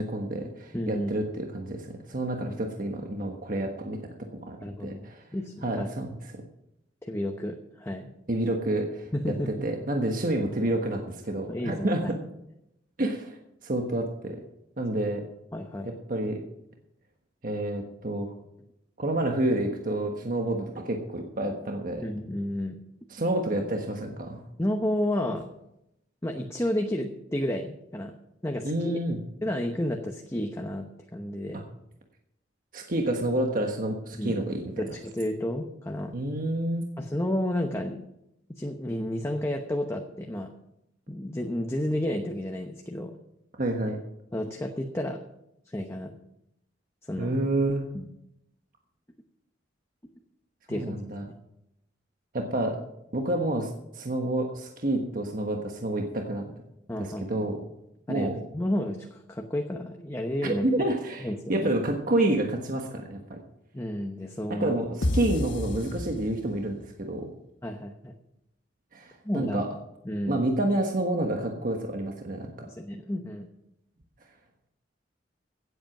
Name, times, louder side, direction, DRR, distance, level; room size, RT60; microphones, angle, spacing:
voice 1, 0.0-4.0 4.4-5.2 5.6-6.4 8.3-9.1 9.6-12.0 13.0-14.4 14.8-15.2 16.1-16.4 17.4-18.3 19.0-22.0 23.1-24.4 28.6-29.2 32.7-34.7 36.1-36.8 43.6-44.0 47.2-47.8 50.7-51.2 52.3-52.8 53.1-56.5 57.0-57.6 58.1-58.4 60.4-63.4 64.6-67.2 68.9-69.7 70.3-72.7, right 1 dB, 50° right, 2 dB, 1.4 m, -29 dB
voice 2, 0.7-1.1 4.6-5.1 5.3-5.9 7.0-8.1 9.1-9.5 11.5-11.9 15.5-15.9 22.0-22.8 24.6-25.4 26.2-28.1 28.4-28.9 29.4-30.9 31.1-31.6 34.1-34.4 34.8-36.1 37.0-38.1 38.6-40.5 41.1-43.1 44.3-45.2 45.7-46.1 47.1-47.4 47.9-48.1 50.7-51.4 56.9-57.5 58.1-60.9 61.2-61.7 63.7-64.7 67.6-68.1 69.2-69.6 70.0-70.4 72.7-73.5, left 1 dB, 15° left, 3 dB, 0.9 m, -31 dB
sound 1, 65.0-66.8, left 1 dB, 85° left, 1.2 m, -30 dB
16.5 x 8.0 x 5.9 m, 0.83 s
head